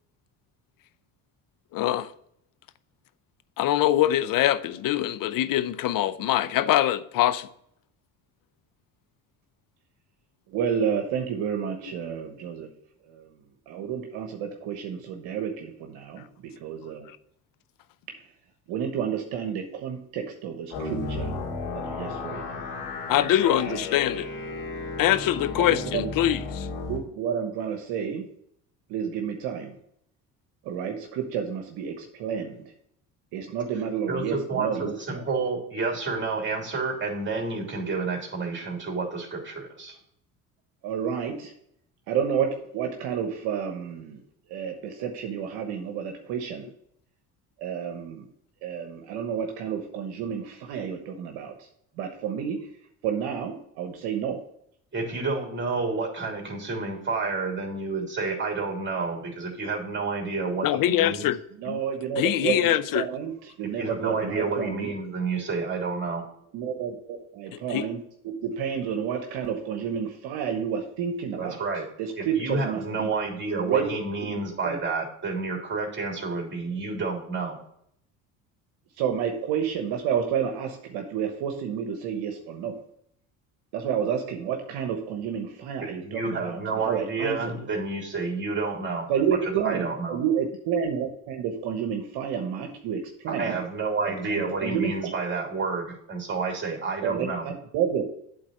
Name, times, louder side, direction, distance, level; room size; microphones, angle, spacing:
voice 1, 1.7-2.1 3.6-7.5 23.1-24.3 25.0-26.7 60.6-61.4 61.7-61.8 62.2-63.0 67.7-67.9, left 12 dB, 60° left, 0.7 m, -23 dB
voice 2, 10.5-12.7 13.1-13.3 13.7-16.2 16.5-17.1 18.1-18.2 18.7-21.3 21.7-22.5 23.1-23.8 25.6-26.1 26.9-28.3 28.9-29.8 30.6-32.7 33.3-35.2 40.8-41.5 42.1-44.2 44.5-46.7 47.6-48.3 48.6-51.7 52.0-52.7 53.0-54.4 61.6-64.9 66.5-68.0 68.2-71.6 72.0-73.1 73.6-73.9 74.2-74.4 74.6-74.8 79.0-82.8 83.7-86.6 86.9-87.7 89.1-93.6 94.1-95.2 97.0-98.1, right 7 dB, 75° right, 1.1 m, -30 dB
sound 1, 20.7-27.0, left 3 dB, 85° left, 2.2 m, -34 dB
voice 3, 34.1-40.0 54.9-60.7 61.0-61.3 63.8-66.2 71.4-71.8 72.3-77.6 86.0-89.1 89.4-90.2 93.3-97.5, right 4 dB, 30° right, 3.2 m, -30 dB
8.5 x 4.0 x 6.4 m
supercardioid pair, 75°, 38 cm